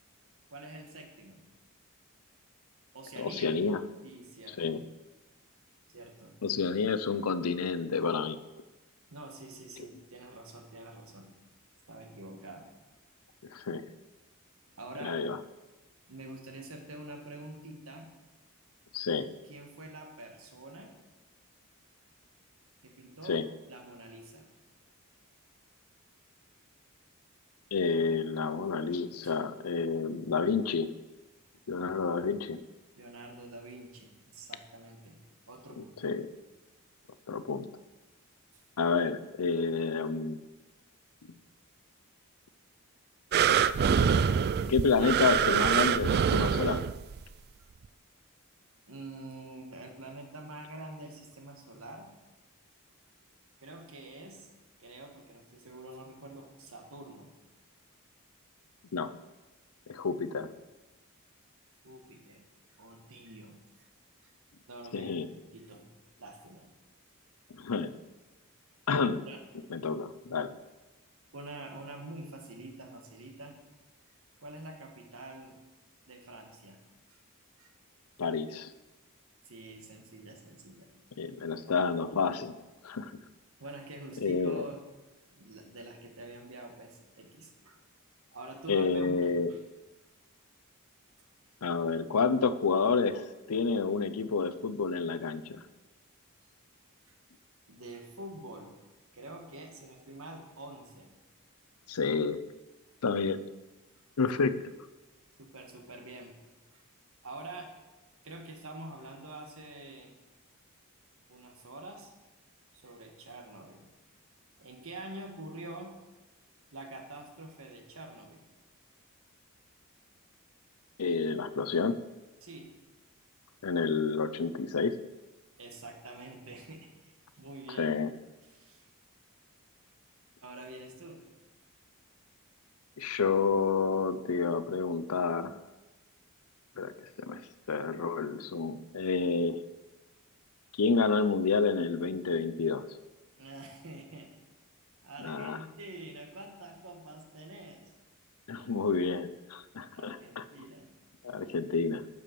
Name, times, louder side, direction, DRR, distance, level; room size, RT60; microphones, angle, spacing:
voice 1, 0.5-1.4 2.9-3.5 4.0-4.8 5.9-6.4 9.1-11.3 11.9-12.7 14.8-15.2 16.1-18.1 19.4-21.0 22.8-23.4 23.7-24.5 29.2-29.4 33.0-35.2 35.5-36.1 48.9-52.1 53.6-54.5 54.8-57.3 61.8-62.4 62.7-63.9 64.7-65.1 65.4-65.9 66.2-66.7 69.3-69.4 71.3-73.6 74.4-75.6 76.1-76.8 77.1-77.2 77.6-77.7 79.4-80.9 83.6-84.8 85.3-87.8 88.3-89.6 97.7-98.8 99.1-101.1 105.4-106.4 106.7-106.8 107.2-107.7 108.2-110.1 111.3-112.1 112.7-113.9 114.6-115.9 116.7-118.5 122.4-122.7 125.6-127.9 128.4-128.8 130.4-131.2 143.4-144.3 145.0-147.8 149.9-150.9, right 2 dB, 65° right, 4 dB, 1.5 m, -46 dB
voice 2, 3.2-3.8 4.6-4.8 6.4-8.4 13.5-13.9 15.0-15.4 18.9-19.3 23.3-23.5 27.7-30.9 31.7-32.6 35.8-36.3 37.3-37.7 38.8-40.4 44.7-46.9 58.9-59.1 59.9-60.5 64.9-65.3 67.5-67.9 68.9-69.2 69.7-70.5 78.2-78.7 81.2-82.6 82.8-83.1 84.2-84.6 88.7-89.6 91.6-95.6 101.9-102.4 103.0-103.4 104.2-104.6 121.0-122.0 123.6-124.9 127.8-128.1 133.0-135.6 136.8-136.9 137.3-137.4 137.7-139.6 140.8-142.9 145.2-145.6 148.5-150.4 151.2-152.1, left 5 dB, 85° left, 13 dB, 0.6 m, -29 dB
breath in and out compr, 43.3-47.2 47.8-47.9, right 7 dB, 45° right, 0.3 m, -25 dB
7.4 x 7.0 x 6.8 m, 1.1 s
head